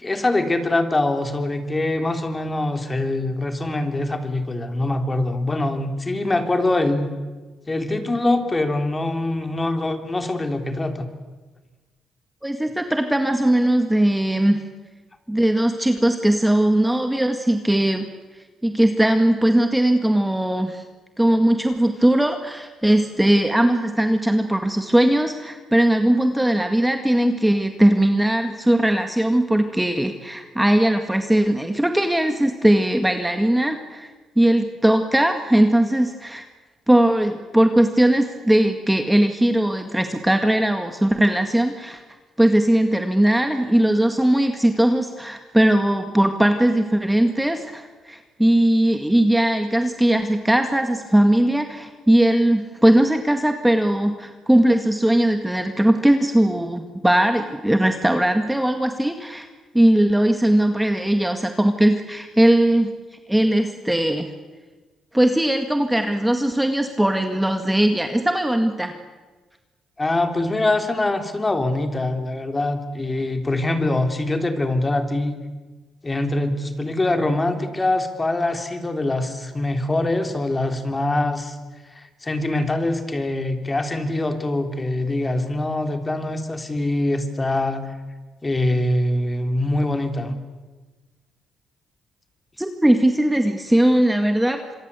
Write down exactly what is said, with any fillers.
¿Esa de qué trata o sobre qué más o menos el resumen de esa película? No me acuerdo. Bueno, sí me acuerdo el, el título, pero no, no, lo- no sobre lo que trata. Pues esta trata más o menos de, de dos chicos que son novios y que, y que están, pues no tienen como, como mucho futuro. Este, ambos están luchando por sus sueños, pero en algún punto de la vida tienen que terminar su relación porque a ella le ofrecen, eh, creo que ella es este bailarina y él toca, entonces por, por cuestiones de que elegir o entre su carrera o su relación pues deciden terminar y los dos son muy exitosos, pero por partes diferentes. Y, y ya el caso es que ella se casa, hace su familia y él pues no se casa, pero cumple su sueño de tener, creo que su bar, restaurante o algo así, y lo hizo en nombre de ella, o sea, como que él, él, él este, pues sí, él como que arriesgó sus sueños por el- los de ella. Está muy bonita. Ah, pues mira, suena, suena bonita, la verdad. Y por ejemplo, si yo te preguntara a ti, entre tus películas románticas, ¿cuál ha sido de las mejores o las más sentimentales que, que has sentido tú? Que digas, no, de plano esta sí está eh, muy bonita. Es una difícil decisión, la verdad.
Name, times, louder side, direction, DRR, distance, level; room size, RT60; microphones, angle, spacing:
voice 1, 0.0-7.1 7.7-11.1 70.0-75.4 76.0-81.6 82.0-87.8 88.4-90.4, left 2 dB, 20° left, 7 dB, 3.5 m, -23 dB
voice 2, 12.4-14.6 15.3-18.1 18.6-20.8 21.2-34.1 34.4-36.4 36.9-42.0 42.4-59.5 59.7-62.9 63.3-64.3 65.1-68.9 92.6-94.6, right 1 dB, 5° right, 6 dB, 2.0 m, -19 dB
26.5 x 23.0 x 8.4 m, 1.3 s
cardioid pair, 90°, 0 cm